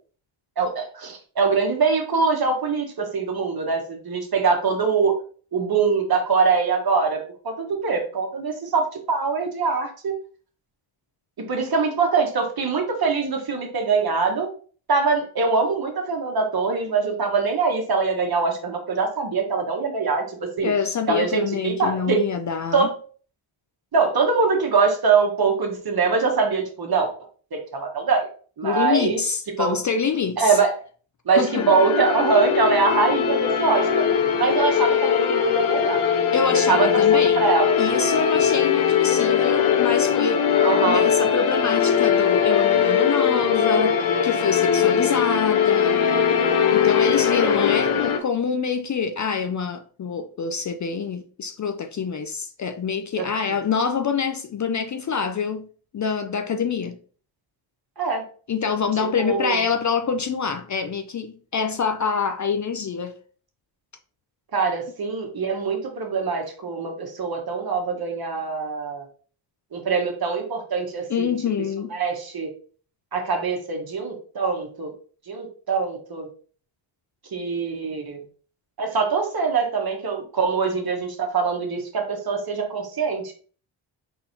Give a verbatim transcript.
É o, é o grande veículo geopolítico, assim, do mundo, né? Se a gente pegar todo o, o boom da Coreia agora, por conta do quê? Por conta desse soft power de arte. E por isso que é muito importante. Então, eu fiquei muito feliz do filme ter ganhado. Tava, eu amo muito a Fernanda Torres, mas não tava nem aí se ela ia ganhar o Oscar, não, porque eu já sabia que ela não ia ganhar. Tipo assim, eu sabia gente, também que não ia dar. To, não, todo mundo que gosta um pouco de cinema já sabia, tipo, não, gente, ela não ganha. Mas, limites, tipo, vamos ter limites. É, mas, mas que bom que ela, que ela é a rainha desse Oscar. Mas eu achava que ela não ia ganhar. Eu achava eu também. Isso eu achei muito possível, mas foi uhum. essa problemática do Eu Amo Nova, que foi sexualizada. Então eles viram ela como meio que, ah, é uma, vou, vou ser bem escrota aqui, mas é meio que, ah, é a nova boneca, boneca inflável da, da academia. É. Então vamos tipo... dar um prêmio pra ela, pra ela continuar. É meio que essa a, a energia. Cara, sim, e é muito problemático uma pessoa tão nova ganhar um prêmio tão importante assim, uhum. tipo, isso mexe a cabeça de um tanto, de um tanto, que é só torcer, né, também, que eu, como hoje em dia a gente tá falando disso, que a pessoa seja consciente.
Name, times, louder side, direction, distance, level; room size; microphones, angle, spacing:
voice 1, 0.6-5.1 5.5-10.1 11.5-14.5 14.9-20.7 21.1-22.2 22.7-22.9 23.9-27.1 27.5-28.3 28.6-29.2 29.6-29.8 30.4-30.7 31.2-34.0 34.4-36.0 36.5-37.7 40.6-41.1 53.2-53.3 58.0-58.2 59.2-59.6 64.5-69.1 69.7-71.3 71.9-72.5 73.1-74.9 75.3-76.3 77.3-78.2 78.8-83.3, right 4 dB, 45° right, 1.3 m, -23 dB
voice 2, 20.6-22.9 28.6-30.6 31.4-31.7 36.3-37.4 37.8-40.4 40.9-46.1 46.7-55.7 55.9-57.0 58.5-63.1 71.1-71.9, left 6 dB, 40° left, 0.5 m, -26 dB
sound 1, 31.5-48.2, left 8 dB, 70° left, 0.8 m, -20 dB
4.0 x 3.8 x 2.7 m
supercardioid pair, 50°, 49 cm